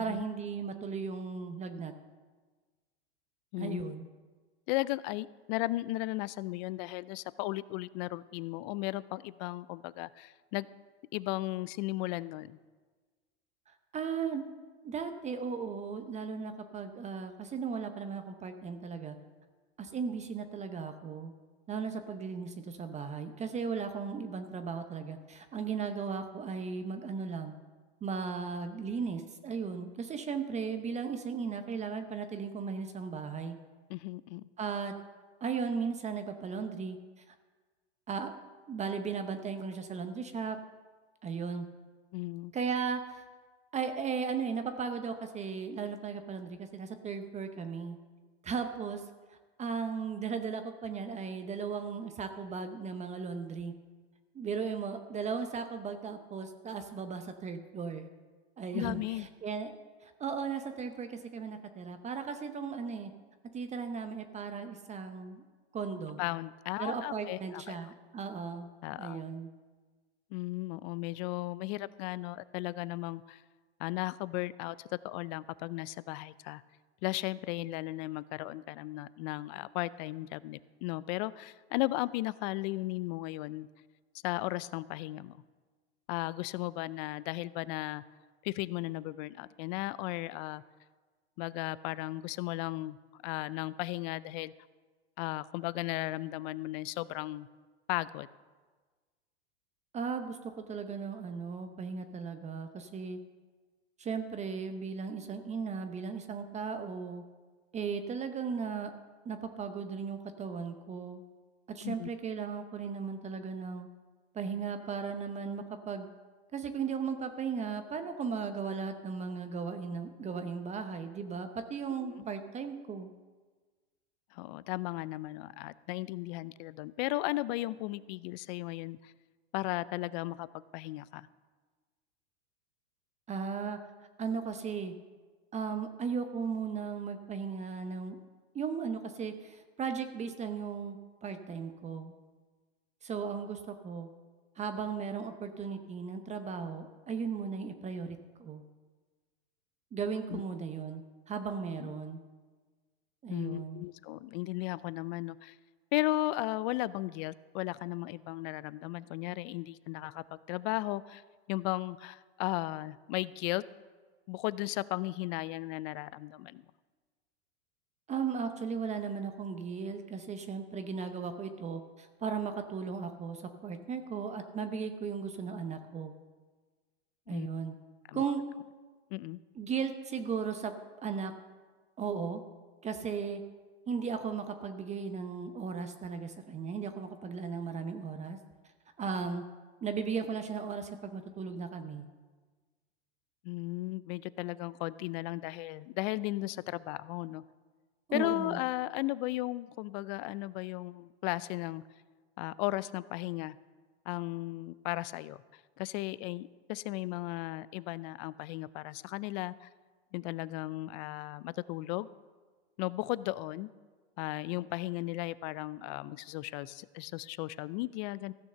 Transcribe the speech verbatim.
Para Mm. hindi matuloy yung lagnat. Hmm. Ayun. Talagang ay naram nararanasan mo yun dahil dun sa paulit-ulit na routine mo o meron pang ibang kumbaga nag ibang sinimulan nun? Ah, dati oo, lalo na kapag, ah, kasi nung wala pa naman akong part-time talaga, as in busy na talaga ako, lalo na sa paglilinis dito sa bahay. Kasi wala akong ibang trabaho talaga, ang ginagawa ko ay mag-ano lang, maglinis, ayun. Kasi siyempre bilang isang ina kailangan panatilihin kong malinis ang bahay. Mhm, hmm. At ayun minsan nagpapa-laundry, ah, bale binabantayan ko na siya sa laundry shop, ayun. Hmm. Kaya ay, eh, ano, eh, napapagod ako kasi lalo na 'pag nagpapa-laundry kasi nasa third floor kami. Tapos ang dala-dala ko pa niyan ay dalawang sako bag ng mga laundry. Biruin mo dalawang sako bag tapos taas-baba sa third floor, Ang ayun. dami. Kaya oo, nasa third floor kasi kami nakatira. Para kasi itong ano, eh, ang tinitirahan namin ay parang isang condo, Compound. pero Ah, okey, apartment okey. siya, oo, Oo. ayun. Hmm, oo, medyo mahirap nga 'no at talaga namang, ah, nakaka-burnout sa totoo lang kapag nasa bahay ka. Plus siyempre yung lalo na yung magkaroon ka ng na ng, ah, part-time job nip 'no. Pero ano ba ang pinakalayunin mo ngayon sa oras ng pahinga mo? Ah, gusto mo ba na dahil ba nafi-feel mo na nabu-burnout ka na or, ah, kumbaga parang gusto mo lang, ah, ng pahinga dahil, ah, kumbaga nararamdaman mo na yung sobrang pagod? Ah, gusto ko talaga ng ano, pahinga talaga kasi siyempre bilang isang ina, bilang isang tao, eh, talagang na napapagod rin yung katawan ko. At Mhm. siyempre kailangan ko rin naman talaga ng pahinga para naman makapag kasi kung hindi ako magpapahinga, paano ko magagawa lahat ng mga gawain ng gawaing bahay, 'di ba? Pati yung Mm. part-time ko. Oo, tama nga naman 'no at naintindihan kita dun. Pero ano ba yung pumipigil sa'yo ngayon para talagang makapagpahinga ka? Ah, ano kasi, um, ayoko munang magpahinga ng yung ano kasi project based lang yung part-time ko. So, ang gusto ko habang merong opportunity ng trabaho, ayun muna yung i-priority ko. Gawin ko muna yun habang meron. Hmm, Ayun. so naintindihan ko naman 'no. Pero, ah, wala bang guilt? Wala ka namang ibang nararamdaman kunyari hindi ka nakakapagtrabaho, yun bang, ah, may guilt bukod dun sa panghihinayang na nararamdaman mo? Um, actually wala naman akong guilt kasi siyempre ginagawa ko ito para makatulong ako sa partner ko at mabigay ko yung gusto ng anak ko. Hmm, Ayun. tama Kung ka naman. Mm. guilt siguro sa anak, oo. Kasi hindi ako makapagbigay ng oras talaga sa kanya, hindi ako makapaglaan ng maraming oras. Um, nabibigyan ko lang siya ng oras kapag matutulog na kami. Hmm, medyo talagang konti na lang dahil dahil din dun sa trabaho 'no? Pero, Oo. ah, ano ba yung kumbaga ano ba yung klase ng, ah, oras ng pahinga ang para sa'yo? Kasi ay kasi may mga iba na ang pahinga para sa kanila yung talagang, ah, matutulog 'no. Bukod doon, ah, yung pahinga nila ay parang, ah, magso-social sa social media gan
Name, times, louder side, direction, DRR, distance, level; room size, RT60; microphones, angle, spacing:
voice 1, 0.0-1.9 3.6-4.1 13.7-14.4 14.8-19.2 19.8-21.3 21.7-27.5 28.0-33.6 34.6-34.9 35.4-37.3 38.1-38.3 38.7-40.6 41.2-41.7 42.5-43.2 43.7-48.0 48.4-53.7 54.3-58.1 58.6-59.7 60.0-63.1 63.5-65.4 65.7-66.2 66.8-68.7 69.0-69.5 99.9-103.2 104.0-107.2 107.7-108.9 109.2-111.2 111.7-113.9 114.3-116.1 116.5-123.1 133.3-133.8 134.2-135.0 135.5-138.2 138.5-142.1 143.0-144.1 144.6-148.6 149.9-152.2 153.2-153.8 168.1-176.1 177.3-177.8 178.1-178.4 179.6-180.7 181.0-181.3 182.0-182.4 182.8-183.4 183.9-188.4 189.0-189.5 189.8-192.1 198.1-198.6, right 6 dB, 20° right, 8 dB, 0.8 m, -36 dB
voice 2, 3.5-3.9 4.7-10.7 11.1-12.6 33.9-34.5 42.1-42.5 58.7-59.3 66.2-67.8 68.8-69.2 70.3-73.4 73.8-76.6 77.0-83.7 84.2-85.4 86.1-88.0 88.4-90.6 91.4-93.0 93.2-94.5 95.2-97.5 97.9-98.3 111.8-112.1 122.0-122.2 124.3-129.1 129.5-130.5 130.7-131.3 150.3-150.4 151.8-151.9 153.3-155.6 155.9-161.2 161.5-163.6 164.3-166.6 177.3-177.5 178.1-178.2 179.1-179.4 193.4-197.4 198.1-201.8 202.4-203.6 204.1-205.4 205.8-209.7 210.1-212.1 212.8-213.7 214.2-218.3, left 19 dB, 45° left, 19 dB, 0.4 m, -35 dB
15.0 x 6.3 x 6.7 m, 1.4 s
hypercardioid pair, 110°, 32 cm